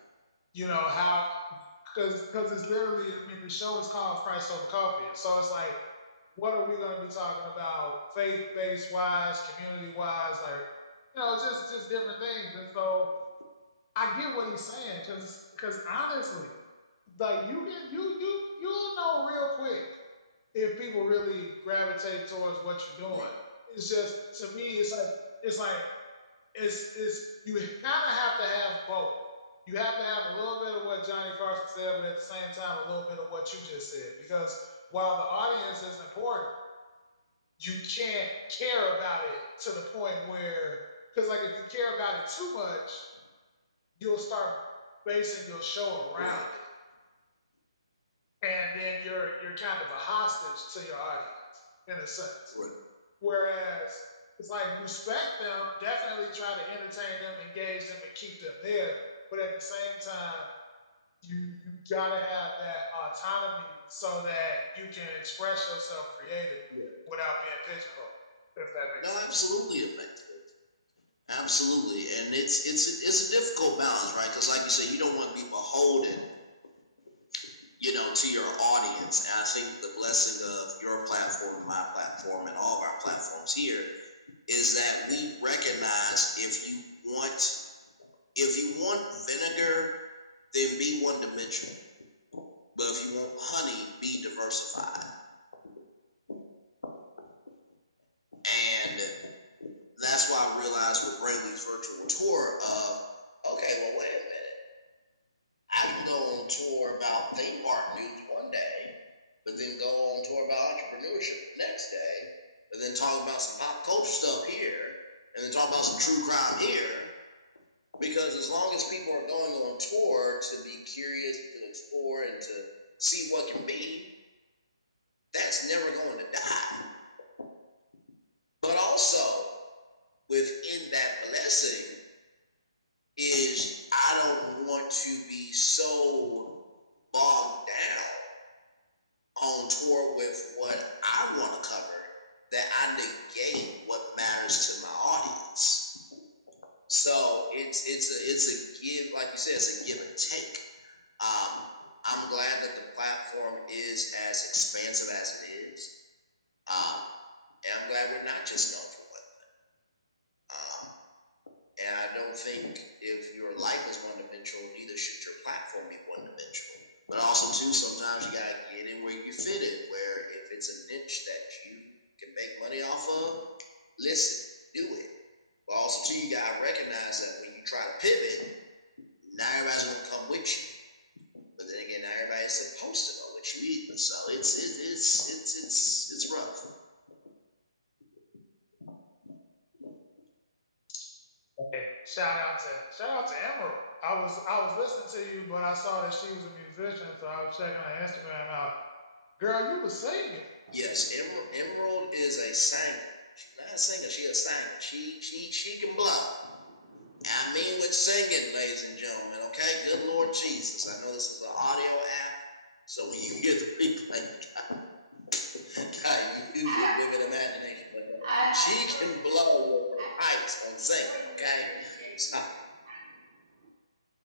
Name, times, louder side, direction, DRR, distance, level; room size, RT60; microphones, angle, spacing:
voice 1, 0.5-1.3 1.8-5.7 6.4-10.6 11.1-13.1 14.0-16.5 17.1-19.8 20.5-23.3 23.7-25.1 25.4-25.8 26.5-27.2 27.4-29.1 29.7-34.5 34.9-36.4 37.6-38.3 38.6-40.8 41.1-43.1 44.0-44.6 45.1-46.6 48.4-51.3 51.9-52.3 53.2-54.0 54.4-58.9 59.3-60.5 61.2-66.6 67.1-68.1 68.6-69.1 191.6-193.8 194.0-198.7 199.4-200.4, left 3 dB, 25° left, 0 dB, 0.4 m, -32 dB
voice 2, 69.0-70.4 71.3-76.2 77.3-77.5 77.8-83.8 84.5-87.5 88.4-89.9 90.5-91.7 92.3-92.4 92.8-95.1 98.4-99.1 99.6-99.7 100.0-103.0 103.4-104.5 105.7-108.9 109.5-112.3 112.7-114.9 115.3-117.1 118.0-122.6 123.0-124.0 125.3-126.9 128.6-129.5 130.3-132.0 133.2-136.5 137.1-138.3 139.4-142.1 142.5-145.8 146.9-150.5 150.8-150.9 151.2-151.6 152.0-155.9 156.7-157.0 157.6-159.2 160.5-160.9 161.8-166.8 167.1-171.9 172.2-173.4 174.0-174.4 174.7-175.1 175.7-178.5 179.2-180.6 181.6-186.5 188.8-188.9 189.8-189.9 200.7-203.0 203.4-206.3 207.2-212.3 212.9-214.8 215.3-218.3 218.5-221.1 221.4-221.7 222.2-222.4, left 2 dB, 90° left, 3 dB, 0.4 m, -30 dB
voice 3, 201.4-202.3 206.6-207.7 216.6-216.9 218.0-219.4 220.0-220.1 220.8-222.6 222.9-223.7, right 1 dB, 45° right, -3 dB, 0.7 m, -35 dB
2.5 x 2.1 x 3.2 m, 1.3 s
hypercardioid pair, 155°, 3 cm